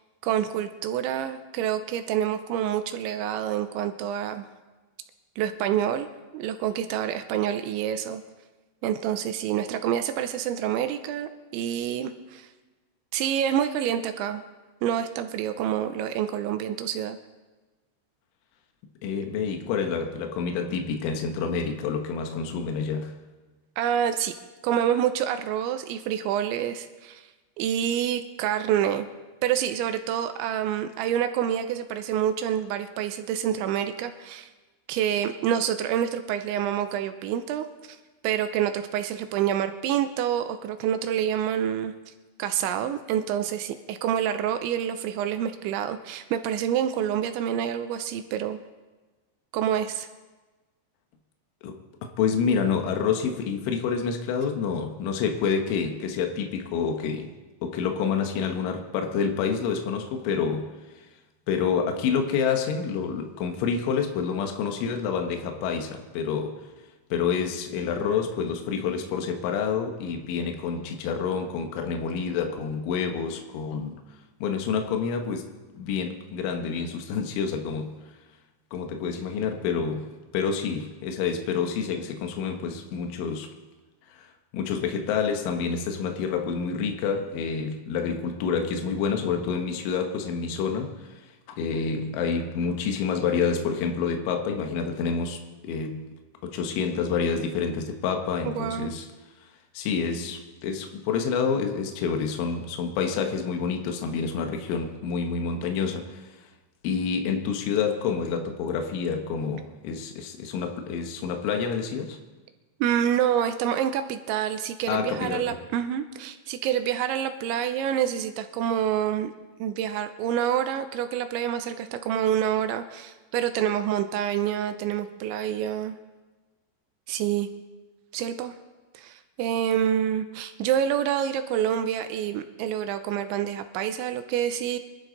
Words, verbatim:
Con cultura, creo que tenemos como mucho legado en cuanto a lo español, los conquistadores español y eso. Entonces, sí, nuestra comida se parece a Centroamérica y sí, es muy caliente acá. No es tan frío como lo- en Colombia, en tu ciudad. Eh, ve, ¿y cuál es la, la comida típica en Centroamérica o lo que más consumen allá? Ah, sí, comemos mucho arroz y frijoles y carne. Pero sí, sobre todo am, hay una comida que se parece mucho en varios países de Centroamérica que nosotros en nuestro país le llamamos gallo pinto, pero que en otros países le pueden llamar pinto o creo que en otros le llaman casado. Entonces sí, es como el arroz y los frijoles mezclados. Me parece que en Colombia también hay algo así, pero ¿cómo es? Pues mira, no, arroz y fri- y frijoles mezclados, no, no sé, puede que, que sea típico o que, o que lo coman así en alguna parte del país, lo desconozco, pero, pero aquí lo que hacen lo- lo- con frijoles, pues lo más conocido es la bandeja paisa, pero, pero es el arroz, pues los frijoles por separado y viene con chicharrón, con carne molida, con huevos, con... Bueno, es una comida pues bien grande, bien sustanciosa, como como te puedes imaginar, pero, pero sí, esa es, pero sí se, se consumen pues muchos, muchos vegetales, también esta es una tierra pues muy rica, eh, la agricultura aquí es muy buena, sobre todo en mi ciudad, pues en mi zona, eh, hay muchísimas variedades, por ejemplo, de papa, imagínate, tenemos eh, ochocientas variedades diferentes de papa, Wow. entonces sí, es, es por ese lado es, es chévere, son, son paisajes muy bonitos, también es una región muy, muy montañosa. ¿Y en tu ciudad cómo es la topografía? ¿Cómo es, es, es una, es una playa, me decías? Mm, No, estamos en capital. Si quieres Ah, viajar a capital, la, capital. Ujú. Si quieres viajar a la playa, necesitas como viajar una hora. Creo que la playa más cerca está como a una hora, pero tenemos montaña, tenemos playa. Sí, selva. Em, yo he logrado ir a Colombia y he logrado comer bandeja paisa, lo que decís,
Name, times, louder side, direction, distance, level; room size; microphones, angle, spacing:
voice 1, 0.2-4.5 5.4-6.1 6.3-8.2 8.8-12.5 13.1-14.4 14.8-17.2 23.8-24.3 24.6-27.2 27.6-29.1 29.4-34.5 34.9-37.7 38.2-41.9 42.4-48.6 49.5-50.1 98.4-98.9 112.8-119.3 119.6-126.0 127.1-127.5 128.1-128.5 128.9-134.8, right 10 dB, 85° right, 2.9 m, -27 dB
voice 2, 19.0-23.1 51.6-57.4 57.6-60.7 61.5-66.6 67.1-74.0 74.4-75.5 75.7-78.0 78.7-83.5 84.1-91.2 91.5-99.1 99.8-106.3 106.8-112.2 114.9-115.6, left 6 dB, 80° left, 3.6 m, -28 dB
24.5 x 12.0 x 4.0 m
omnidirectional pair, 5.5 m